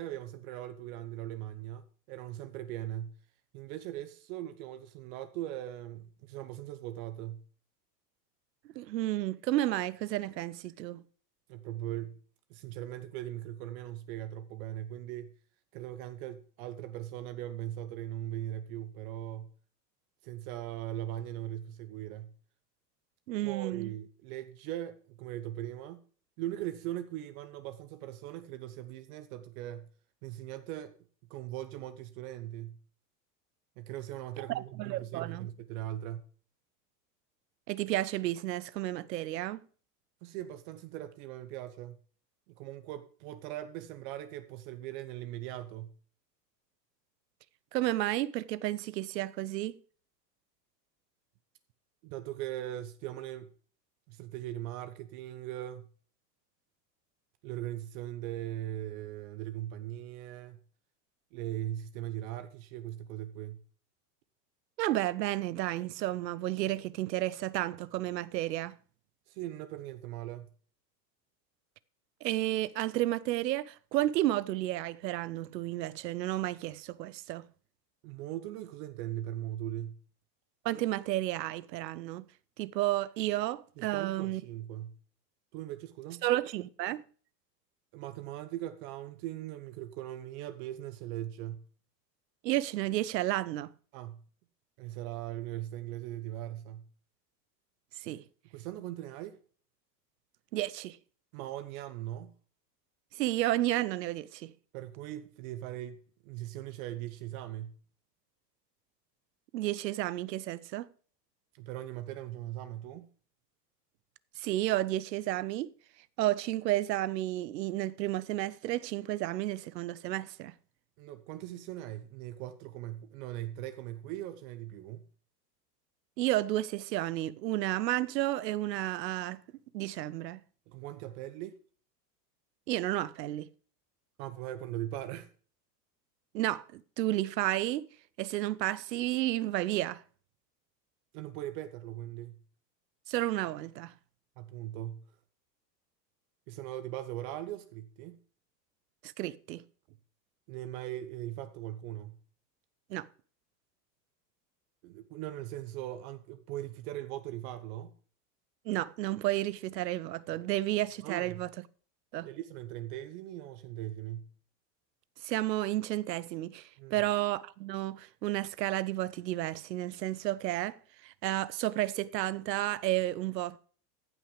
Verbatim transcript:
Abbiamo sempre le aule più grandi, l'aule magna, erano sempre piene. Invece adesso, l'ultima volta che sono andato, è... si sono abbastanza svuotate. Mm, come mai? Cosa ne pensi tu? È proprio, sinceramente, quella di microeconomia non spiega troppo bene, quindi credo che anche altre persone abbiano pensato di non venire più, però senza lavagna non riesco a seguire. Mm, Poi legge, come hai detto prima, l'unica lezione a cui vanno abbastanza persone credo sia business, dato che l'insegnante coinvolge molti studenti e credo sia una materia comunque un quello pochino è più semplice buono. rispetto alle altre. E ti piace business come materia? Sì, è abbastanza interattiva, mi piace. Comunque potrebbe sembrare che può servire nell'immediato. Come mai? Perché pensi che sia così? Dato che studiamo le strategie di marketing, le organizzazioni de- delle compagnie, le- i sistemi gerarchici e queste cose qui. Vabbè, bene, dai, insomma, vuol dire che ti interessa tanto come materia. Sì, non è per niente male. E altre materie? Quanti moduli hai per anno tu invece? Non ho mai chiesto questo. Moduli, cosa intendi per moduli? Quante materie hai per anno? Tipo io, Di solito sono ehm, cinque. Tu invece, scusa? solo cinque? Matematica, accounting, microeconomia, business e legge. Io ce ne ho dieci all'anno. Ah, e sarà l'università inglese diversa. Sì, Quest'anno quante ne hai? dieci. Ma ogni anno? Sì, io ogni anno ne ho dieci. Per cui devi fare in sessione c'hai dieci esami. dieci esami, in che senso? Per ogni materia non c'è un esame tu? Sì, io ho dieci esami, ho cinque esami i- nel primo semestre e cinque esami nel secondo semestre. No, quante sessioni hai? Nei quattro come qui? No, nei tre come qui o ce n'è di più? Io ho due sessioni, una a maggio e una a dicembre. Con quanti appelli? Io non ho appelli. Ah, puoi fare quando vi pare. No, tu li fai e se non passi vai via. E non puoi ripeterlo, quindi. Solo una volta. Appunto. Che sono di base orali o scritti? Scritti. Ne hai mai eh, rifatto qualcuno? No. No, nel senso, anche- puoi rifiutare il voto e rifarlo? No, non puoi rifiutare il voto, devi accettare il Ah, voto. e lì sono in trentesimi o centesimi? Siamo in centesimi, Mm. però hanno una scala di voti diversi, nel senso che eh, sopra i settanta è un voto,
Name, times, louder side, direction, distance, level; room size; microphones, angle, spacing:
voice 1, 0.0-3.2 3.5-7.4 11.5-12.2 12.5-15.3 15.7-19.5 20.2-22.3 23.4-26.0 26.4-29.9 30.2-30.9 31.3-32.8 33.8-36.2 40.2-42.0 42.5-45.9 52.0-53.5 54.1-55.9 57.4-60.6 61.3-63.6 69.3-70.5 78.0-80.0 83.8-85.0 85.5-86.2 87.9-91.7 93.9-94.2 94.8-96.9 98.5-99.4 101.3-102.3 104.7-107.8 111.6-113.1 121.0-125.0 130.7-131.5 134.2-135.3 141.1-142.4 144.4-145.0 146.5-148.2 150.5-152.2 154.8-157.9 161.0-161.4 162.2-164.3 166.8-167.0, right 13 dB, 55° right, 1.0 m, -40 dB
voice 2, 8.8-11.0 23.3-23.9 34.5-35.5 37.7-39.6 47.7-49.8 64.8-68.7 72.2-77.5 80.6-82.3 82.6-84.4 86.2-87.0 92.4-93.7 98.0-98.2 100.5-101.0 103.1-104.5 109.5-110.9 114.4-115.7 116.2-120.5 126.2-129.4 129.7-130.4 132.7-133.5 136.3-137.9 138.2-140.0 143.1-143.9 149.0-149.6 152.9-153.1 158.7-161.5 162.1-162.3 165.2-173.6, right 15 dB, 80° right, 0.7 m, -32 dB
15.0 x 5.8 x 4.9 m
hypercardioid pair, 95°, 50 cm